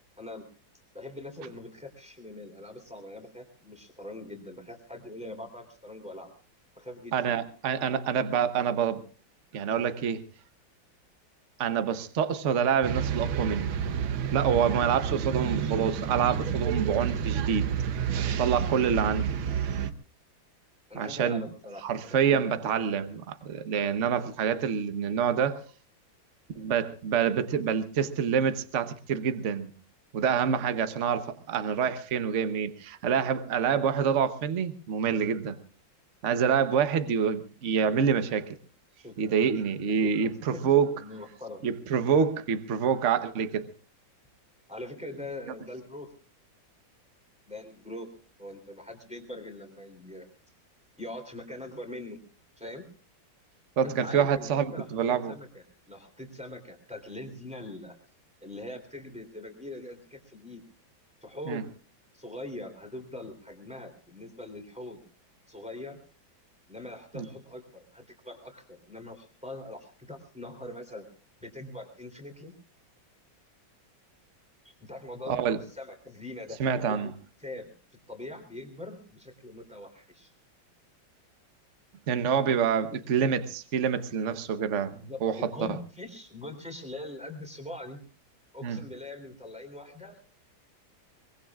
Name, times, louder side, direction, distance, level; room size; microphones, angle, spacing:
voice 1, 0.9-6.3 6.7-7.3 20.9-22.5 39.0-39.4 40.0-41.6 44.7-46.1 47.5-48.1 48.4-50.3 51.0-52.2 52.6-52.8 53.8-54.9 55.3-57.9 58.4-60.6 61.2-61.6 62.1-65.0 65.5-66.0 66.7-71.1 71.4-72.5 74.8-75.4 75.7-76.6 76.8-77.1 77.4-77.7 78.1-80.3 85.0-88.0 88.5-90.2, left 1 dB, 5° right, 3.1 m, -42 dB
voice 2, 7.1-9.0 9.5-10.2 11.6-13.8 14.3-17.7 18.4-19.4 20.9-21.4 21.8-25.6 26.5-29.7 30.1-35.6 36.2-38.6 39.2-40.9 41.6-43.7 53.8-55.3 61.5-61.6 67.1-67.2 75.3-75.6 76.6-77.1 82.1-85.8 88.6-88.8, right 7 dB, 45° right, 1.1 m, -27 dB
sound 1, 12.8-19.9, right 7 dB, 90° right, 1.8 m, -29 dB
23.0 x 21.5 x 2.4 m
omnidirectional pair, 2.1 m